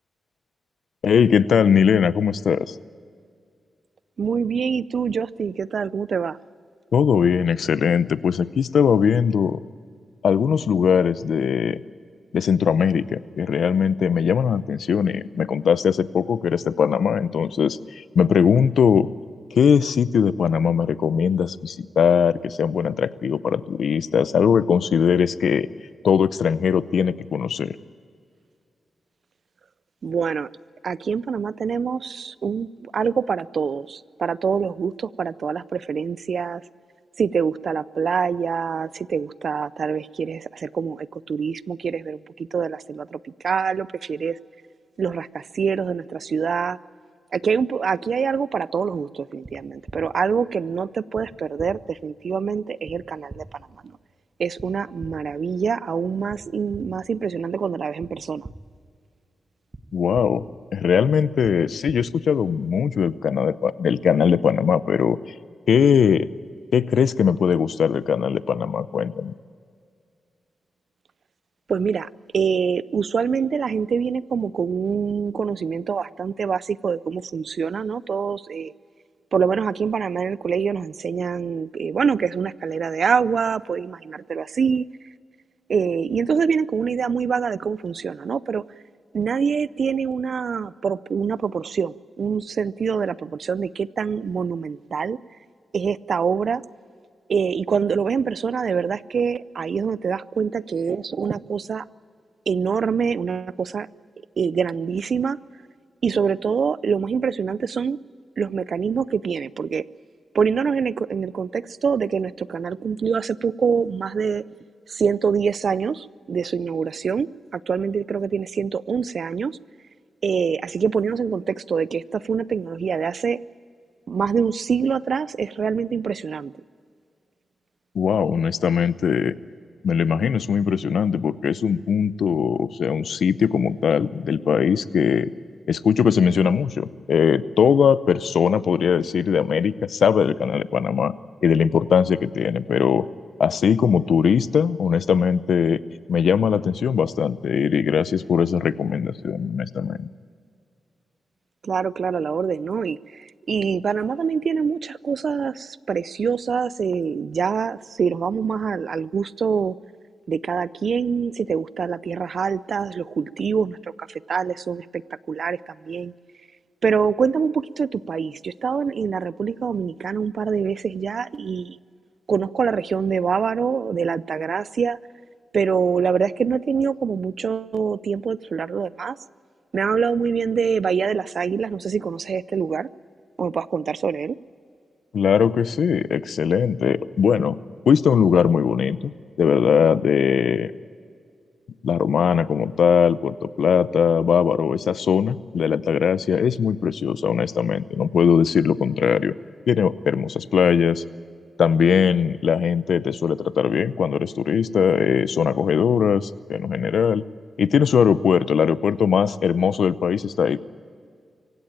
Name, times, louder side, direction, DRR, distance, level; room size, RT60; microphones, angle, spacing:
voice 1, 1.0-2.7 6.9-9.6 10.2-11.8 12.3-19.1 19.5-25.7 26.0-27.8 59.9-60.5 60.7-65.2 65.7-66.3 66.7-69.3 127.9-129.3 129.8-135.3 135.7-141.1 141.4-143.1 143.4-145.8 146.1-150.1 185.1-187.6 187.9-189.0 189.4-190.7 191.8-199.3 199.7-201.0 201.6-207.2 207.6-210.6, left 7 dB, 80° left, 16 dB, 0.6 m, -20 dB
voice 2, 4.2-6.4 30.0-30.5 30.8-36.6 37.2-44.4 45.0-46.8 47.3-53.5 53.8-53.9 54.4-58.5 71.7-78.7 79.3-84.9 85.7-88.6 89.1-95.2 95.7-96.6 97.3-101.8 102.5-103.9 104.4-105.4 106.0-108.0 108.4-109.8 110.3-114.4 114.9-119.6 120.2-123.4 124.1-126.5 151.6-159.8 160.3-165.0 165.3-166.1 166.8-171.8 172.3-175.0 175.5-179.2 179.7-182.9 183.4-184.4, right 6 dB, 65° right, 19 dB, 0.5 m, -25 dB
sound 1, 49.4-49.5 49.9-50.0 51.1-51.2 51.6-51.7 52.9-53.0 53.3-53.4 54.6-54.7 55.0-55.1 56.3-56.4 56.7-56.8 58.0-58.1 58.4-58.5 59.7-59.8 60.1-60.2 61.4-61.5 61.9-62.0, right 3 dB, 30° right, 1.6 m, -38 dB
24.5 x 16.5 x 8.9 m, 2.2 s
cardioid pair, 85°, 0 cm